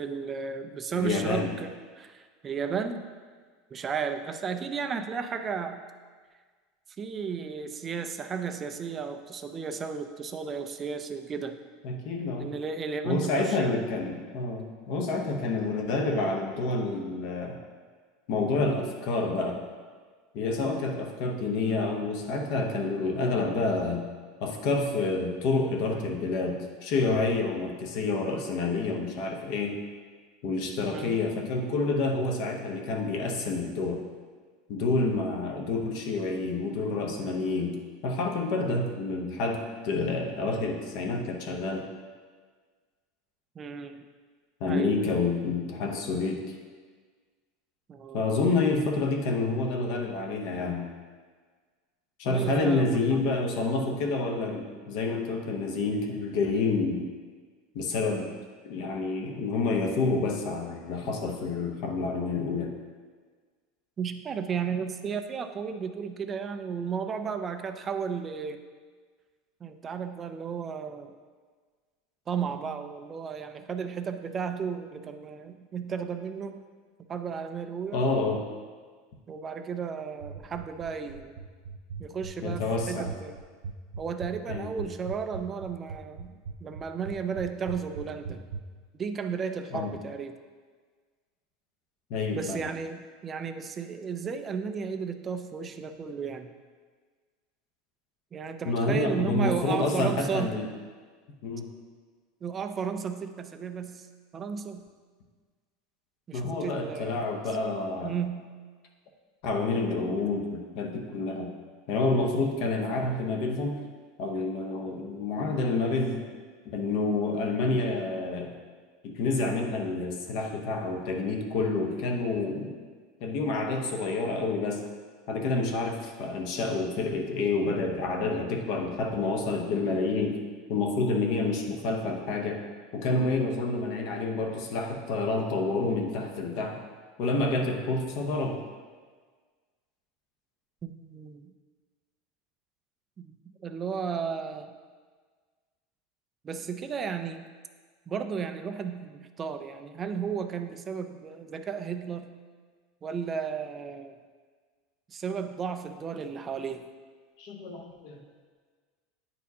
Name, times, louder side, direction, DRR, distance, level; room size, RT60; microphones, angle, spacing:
voice 1, 0.0-3.0 3.7-5.8 7.0-11.6 12.4-13.7 30.9-31.2 43.6-44.0 44.7-45.1 47.9-48.2 52.3-53.2 64.0-68.6 69.6-71.1 72.3-76.6 77.0-78.0 79.3-81.4 82.0-83.4 84.0-88.5 89.0-90.3 92.3-96.5 98.3-100.6 102.4-104.1 104.3-104.9 106.3-107.2 108.0-108.5 140.8-141.5 143.2-143.4 143.6-144.8 146.4-147.5 148.1-152.4 153.0-154.1 155.1-156.9, right 6 dB, 20° right, 8 dB, 0.3 m, -34 dB
voice 2, 0.9-1.5 11.8-12.5 13.0-17.6 18.3-19.6 20.3-24.1 24.4-29.8 30.4-34.0 34.7-37.8 38.0-41.9 44.6-46.4 48.1-50.9 52.2-57.1 57.7-58.3 58.6-62.7 77.9-78.4 82.4-83.1 84.5-84.7 89.7-89.9 92.1-92.6 98.7-100.7 101.4-101.7 106.3-108.1 109.4-111.5 111.9-113.8 114.2-116.3 116.6-118.5 119.0-122.7 123.2-124.8 125.3-130.4 130.7-132.6 132.9-136.8 137.2-138.6 157.4-158.2, left 3 dB, 50° left, 3 dB, 0.8 m, -28 dB
sound 1, 80.2-88.6, right 5 dB, 85° right, 0.5 m, -38 dB
9.3 x 4.2 x 2.8 m, 1.5 s
supercardioid pair, 165°, 0 cm